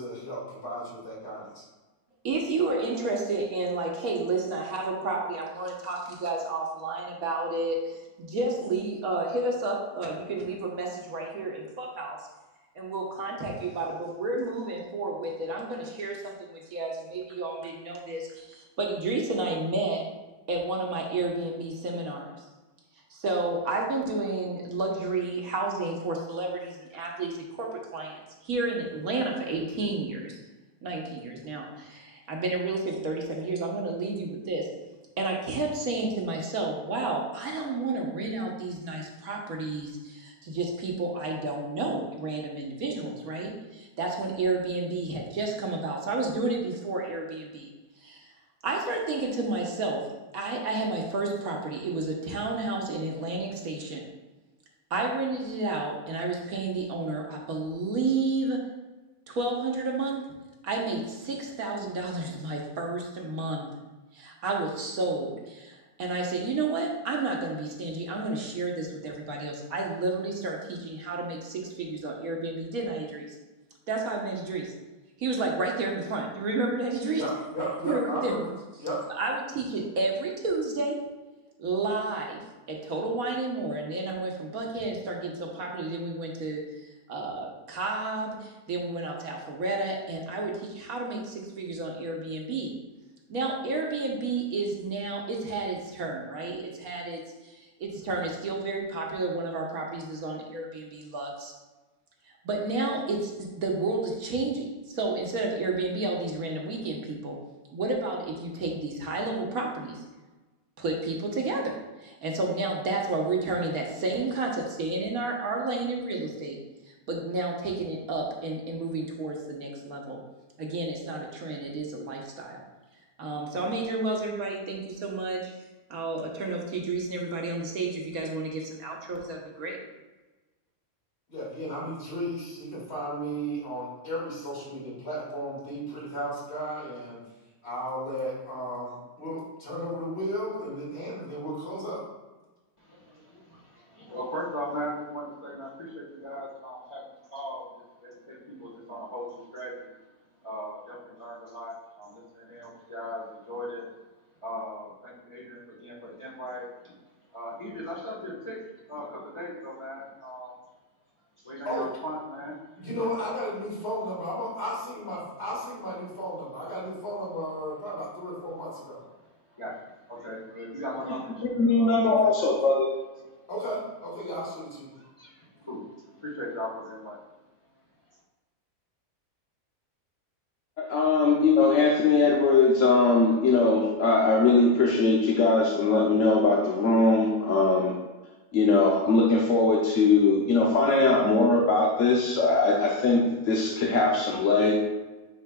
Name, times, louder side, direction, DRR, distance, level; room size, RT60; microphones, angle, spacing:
voice 1, 0.0-1.6 77.1-78.5 78.8-79.1 131.3-137.2 137.6-142.0 161.6-161.8 162.8-169.0 173.5-174.9, equal, 45° left, -5 dB, 2.4 m, -34 dB
voice 2, 2.2-12.3 12.7-20.1 20.5-22.3 23.1-30.4 30.8-34.7 35.2-47.7 48.0-48.3 48.6-54.0 54.9-58.7 59.3-60.3 60.6-63.7 64.1-73.3 73.9-74.7 75.2-77.3 77.8-78.4 79.2-81.0 81.6-86.6 87.1-92.8 93.3-97.2 97.5-101.5 102.4-107.4 107.7-110.0 110.8-116.6 117.1-120.2 120.6-122.6 123.2-125.5 125.9-129.8, right 3 dB, 70° right, 0 dB, 1.5 m, -31 dB
voice 3, 142.8-147.7 148.0-149.9 150.4-153.9 154.4-156.9 157.3-158.6 158.9-160.6 161.4-162.6 163.0-163.4 169.2-172.5 173.3-173.4 174.9-177.2, equal, 20° left, -5 dB, 1.3 m, -39 dB
voice 4, 171.6-172.9 180.8-188.0 188.5-194.8, left 3 dB, 60° left, -2 dB, 1.0 m, -21 dB
9.3 x 4.4 x 2.3 m, 1.1 s
omnidirectional pair, 1.6 m